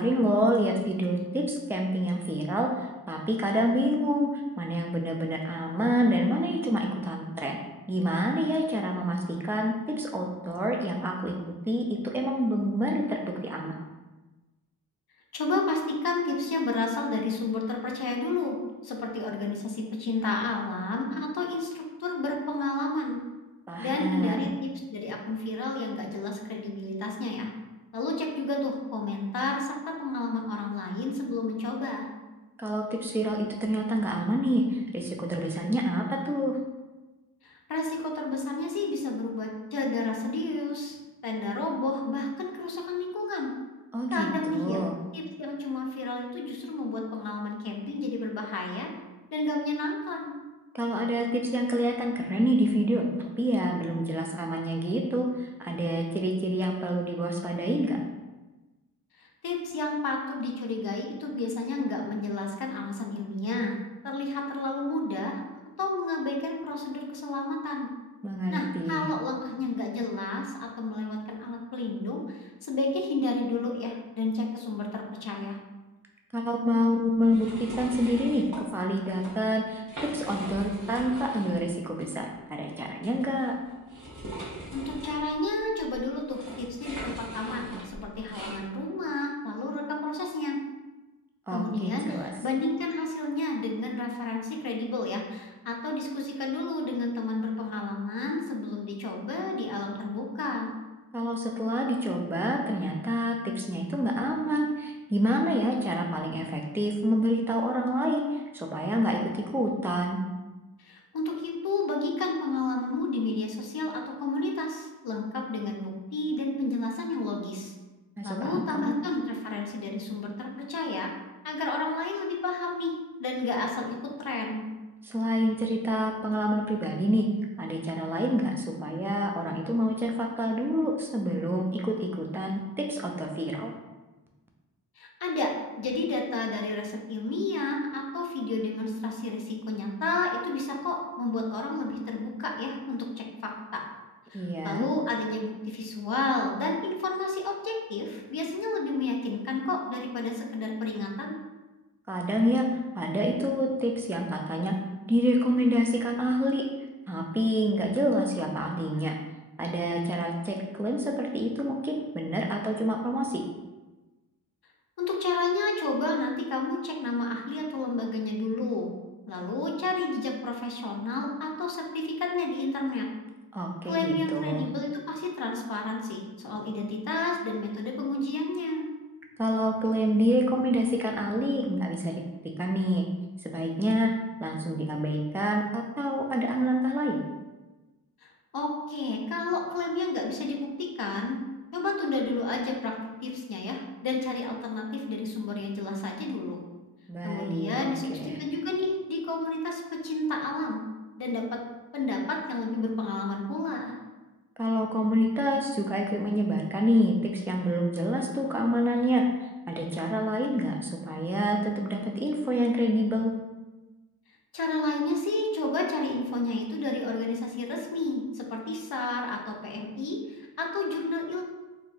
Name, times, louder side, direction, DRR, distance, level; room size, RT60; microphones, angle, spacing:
voice 1, 0.0-7.6 7.9-11.3 11.7-13.8 23.7-24.5 32.6-36.6 43.9-45.0 50.7-58.0 68.2-69.1 76.3-83.5 91.5-92.3 101.1-110.2 118.2-119.0 125.0-127.3 127.6-133.7 144.3-144.8 152.1-152.7 153.0-154.7 155.1-156.6 157.1-159.2 159.6-163.4 173.5-174.6 179.4-182.1 182.6-183.0 183.4-184.1 184.4-187.2 197.1-198.4 204.6-209.2 209.7-213.3, equal, 5° right, 1 dB, 0.5 m, -27 dB
voice 2, 15.3-18.6 18.8-23.2 23.8-27.5 27.9-32.1 37.4-41.0 41.2-43.5 44.1-44.8 45.1-48.9 49.3-50.3 59.2-63.8 64.0-65.4 65.8-67.9 68.5-75.6 84.7-90.6 91.5-100.7 110.8-117.7 118.2-121.1 121.4-124.7 135.0-135.5 135.8-143.8 144.3-151.4 165.0-168.9 169.3-173.1 173.8-178.8 188.2-191.4 191.7-196.6 197.2-200.8 201.2-201.6 201.9-203.9 214.5-221.4, left 3 dB, 75° left, 1 dB, 0.6 m, -31 dB
sound 1, 77.2-78.6 79.0-79.3 79.7-81.6 82.0-82.1 83.0-88.6, right 1 dB, 55° right, 0.9 m, -41 dB
2.9 x 2.2 x 3.9 m, 1.1 s
cardioid pair, 60°, 39 cm